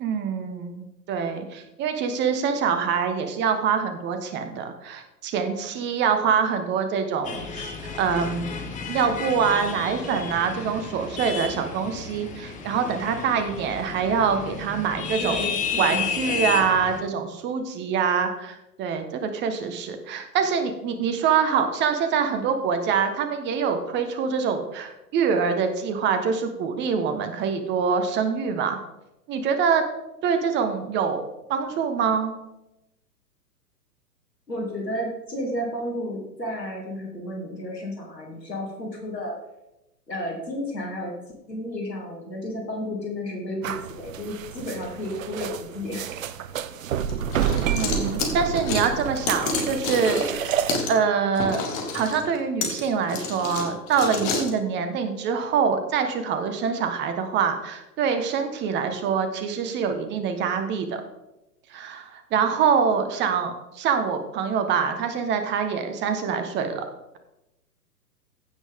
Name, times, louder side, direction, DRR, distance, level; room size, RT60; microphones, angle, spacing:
voice 1, 0.0-8.6 8.9-28.8 29.3-29.8 30.2-31.2 31.5-32.3 47.7-51.6 51.9-61.0 61.7-66.8, right 6 dB, 20° right, 7 dB, 1.2 m, -25 dB
sound 1, 7.2-17.0, left 6 dB, 15° left, 1.2 m, -32 dB
voice 2, 15.2-16.5 34.5-39.3 40.1-41.1 41.5-46.1, left 1 dB, 85° left, -1 dB, 2.7 m, -32 dB
sound 2, 43.6-50.8, right 9 dB, 55° right, 0.8 m, -29 dB
sound 3, 47.1-50.4 50.7-50.9 51.3-54.5, left 4 dB, 40° left, 2.3 m, -29 dB
15.5 x 6.0 x 3.6 m, 0.92 s
figure-of-eight pair, 110°, 48 cm